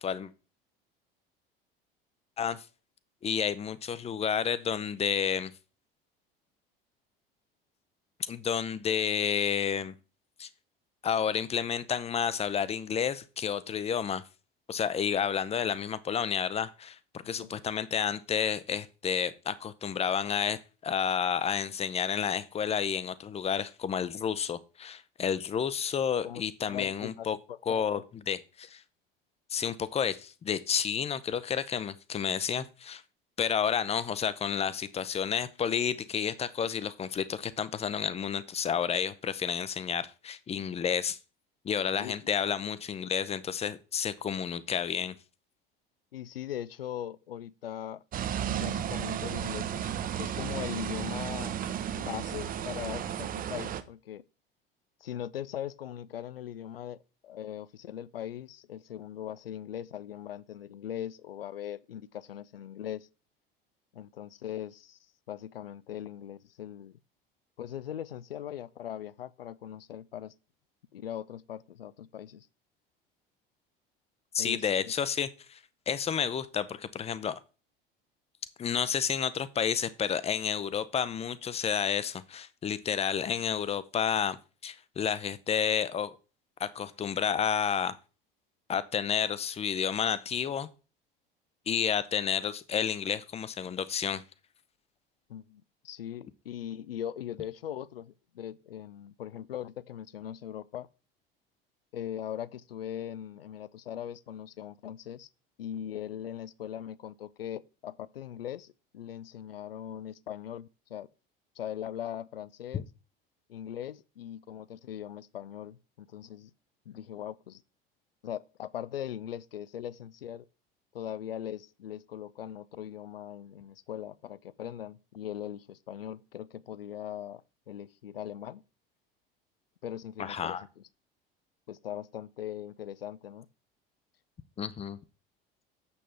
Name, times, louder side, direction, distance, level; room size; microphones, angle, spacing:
voice 1, 3.2-5.5 8.3-9.9 10.4-10.5 11.0-14.2 14.7-17.0 17.2-27.4 27.7-28.8 29.5-33.0 33.4-41.2 41.6-45.2 74.3-75.6 75.9-77.4 78.6-84.4 84.6-86.1 86.6-87.9 88.7-90.7 91.7-94.2 112.7-112.8 130.2-130.6 134.6-135.0, left 7 dB, 20° left, 0.6 m, -30 dB
voice 2, 26.7-27.6 42.0-42.2 46.1-48.0 48.6-51.6 52.0-54.2 55.0-57.0 57.2-63.1 63.9-65.0 65.3-67.0 67.6-70.3 70.9-72.5 74.4-74.9 95.3-100.9 101.9-105.3 105.6-111.1 111.6-112.9 113.5-116.5 116.9-117.6 118.2-120.4 120.9-127.4 127.7-128.6 129.8-130.6 131.7-133.5, left 10 dB, 80° left, 0.5 m, -40 dB
sound 1, 48.1-53.8, right 9 dB, 30° right, 0.7 m, -34 dB
7.3 x 6.9 x 3.4 m
figure-of-eight pair, 70°, 29 cm